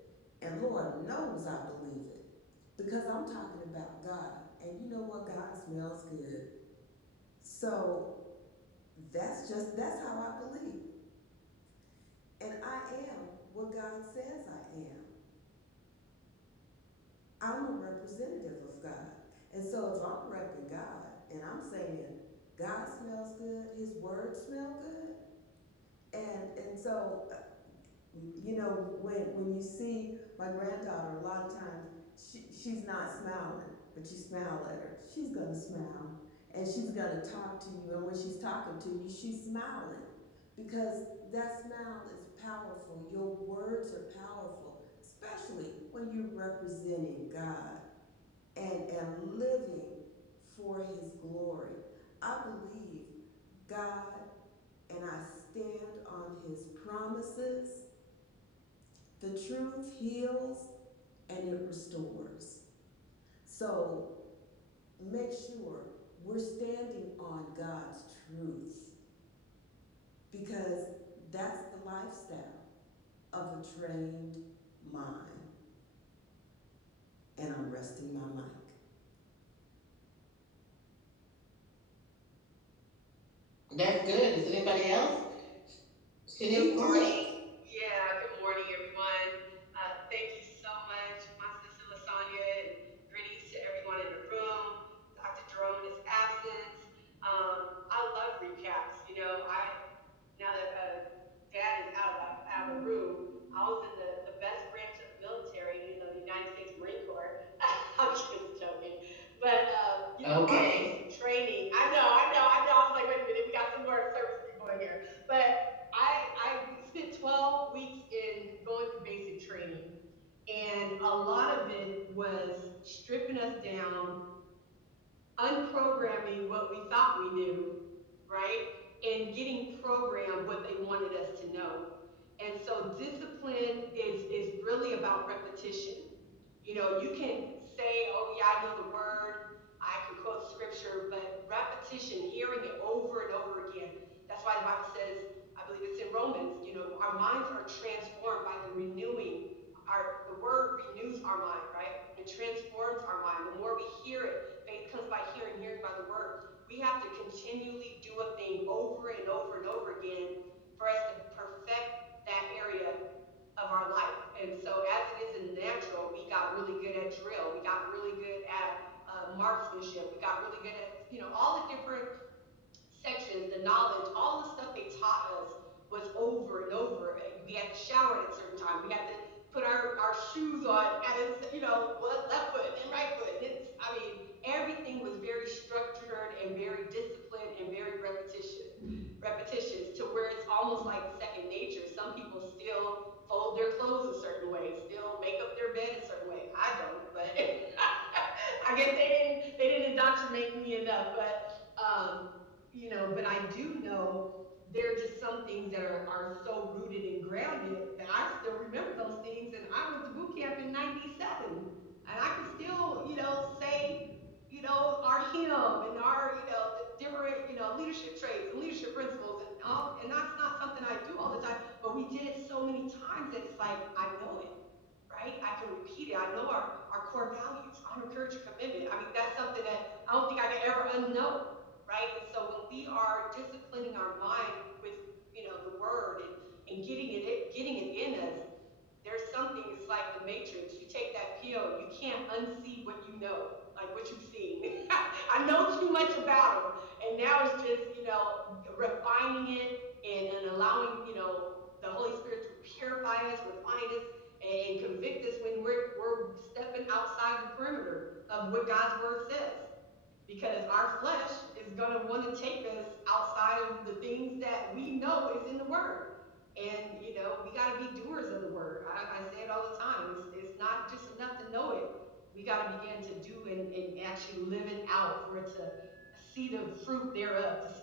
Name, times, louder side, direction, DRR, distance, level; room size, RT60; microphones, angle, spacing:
voice 1, 0.4-2.2 2.8-6.4 7.4-8.0 9.0-10.8 12.4-15.0 17.4-19.1 19.5-22.1 22.6-25.1 26.1-27.4 28.1-30.1 30.4-31.8 32.2-33.7 34.0-36.1 36.5-40.0 40.6-44.7 45.2-47.8 48.6-50.0 50.5-51.8 52.2-53.0 53.5-54.2 54.9-55.2 55.5-57.7 59.2-60.6 61.3-62.4 63.5-64.0 65.0-65.9 66.2-68.8 70.3-70.8 71.2-72.5 73.3-74.3 74.8-75.5 77.4-78.5, left 1 dB, 45° left, 0 dB, 0.5 m, -40 dB
voice 2, 83.7-85.2 85.7-85.8 86.3-87.2 110.2-110.9, equal, 5° left, -8 dB, 0.7 m, -29 dB
voice 3, 86.5-87.3 87.7-89.3 89.7-91.5 91.8-92.7 93.1-94.8 95.2-96.7 97.2-99.8 100.4-101.0 101.5-104.9 105.2-107.3 107.6-110.9 111.2-115.5 115.9-119.9 120.5-122.6 122.8-124.1 125.4-127.7 128.3-128.6 129.0-131.8 132.4-136.1 136.6-139.3 139.8-143.9 144.3-145.2 145.6-149.4 149.9-151.9 152.3-154.4 154.7-156.3 156.7-160.3 160.8-161.8 162.3-163.0 163.6-168.7 169.1-172.0 173.0-175.4 175.9-179.2 179.5-183.5 183.8-184.2 184.4-187.0 187.3-192.9 193.3-202.2 202.7-204.2 204.7-211.6 212.0-216.7 217.0-221.5 221.8-224.5 225.1-229.8 230.1-231.4 231.9-233.5 233.7-234.9 235.3-236.3 236.7-238.4 239.0-243.5 243.8-249.7 250.0-251.4 251.8-252.4 252.6-254.0 254.4-256.3 256.5-258.0 258.3-259.5 260.3-266.0 266.6-271.8 272.3-277.8, right 3 dB, 45° right, 0 dB, 0.4 m, -35 dB
2.1 x 2.0 x 3.4 m, 1.2 s
head